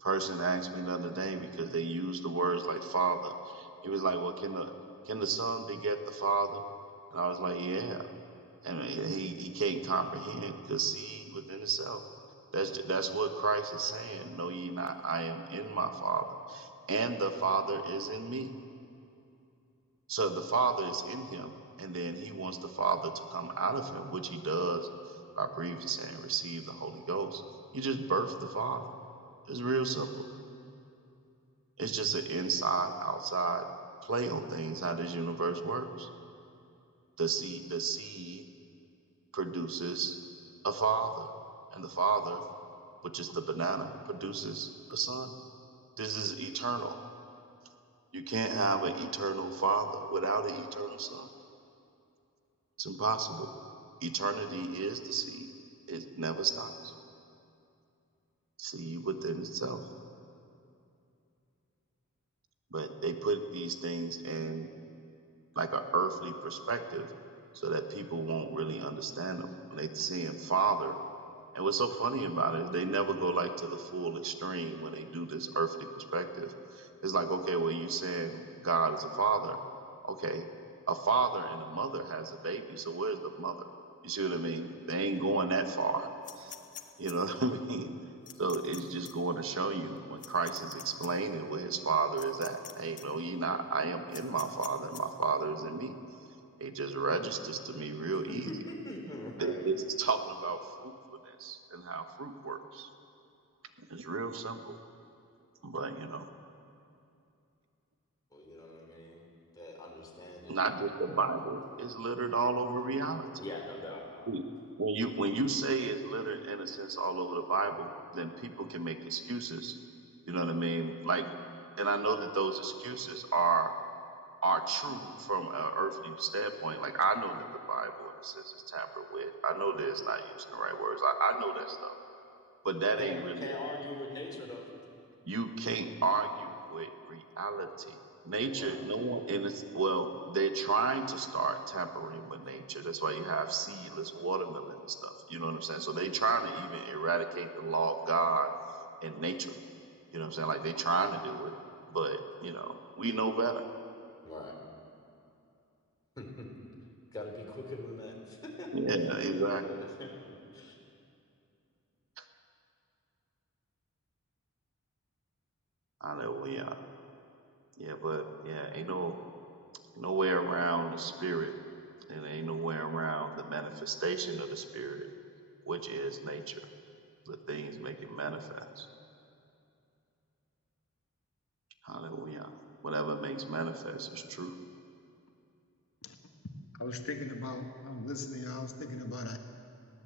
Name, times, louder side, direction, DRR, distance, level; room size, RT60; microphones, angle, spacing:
voice 1, 0.0-4.7 5.1-6.6 7.1-8.1 8.6-12.0 12.5-18.5 20.1-24.9 25.4-27.4 27.7-28.9 29.5-30.3 31.8-33.7 34.0-36.1 37.2-38.4 39.3-40.2 40.6-41.3 41.7-42.4 43.0-45.3 46.0-47.0 48.1-51.3 52.8-53.5 54.0-55.5 55.9-56.9 58.6-59.8 62.7-64.7 65.5-67.1 67.5-71.0 71.5-79.6 80.0-80.5 80.9-83.7 84.0-86.1 86.4-86.5 87.0-87.9 88.4-96.0 96.6-98.5 99.4-100.9 101.2-102.9 103.9-104.8 105.6-106.3 110.5-113.3 114.3-114.4 114.8-119.7 120.3-121.3 121.8-123.7 124.4-131.9 132.6-133.6 135.3-138.0 138.2-148.5 149.0-149.5 150.1-151.6 151.9-153.6 158.7-159.8 162.2-162.3 166.0-166.7 167.8-169.1 169.9-171.5 172.1-175.1 175.7-176.6 177.3-178.9 181.8-182.5 182.8-184.5, right 4 dB, 70° right, 7 dB, 1.3 m, -33 dB
sound 1, 86.2-87.1 88.3-88.8 89.0-89.1 90.2-91.1 92.2-92.7 93.0-93.1 94.1-95.0, left 10 dB, 40° left, 1.4 m, -45 dB
voice 2, 98.3-99.7 108.3-109.2 109.5-110.6 113.3-114.3 133.0-134.7 138.5-138.8 154.2-154.5 156.2-156.5 157.1-158.7 159.3-160.1 160.5-160.8, left 1 dB, 20° left, -1 dB, 3.9 m, -42 dB
voice 3, 186.8-189.4, left 2 dB, 85° left, 5 dB, 1.5 m, -39 dB
21.5 x 17.0 x 8.1 m, 2.6 s
head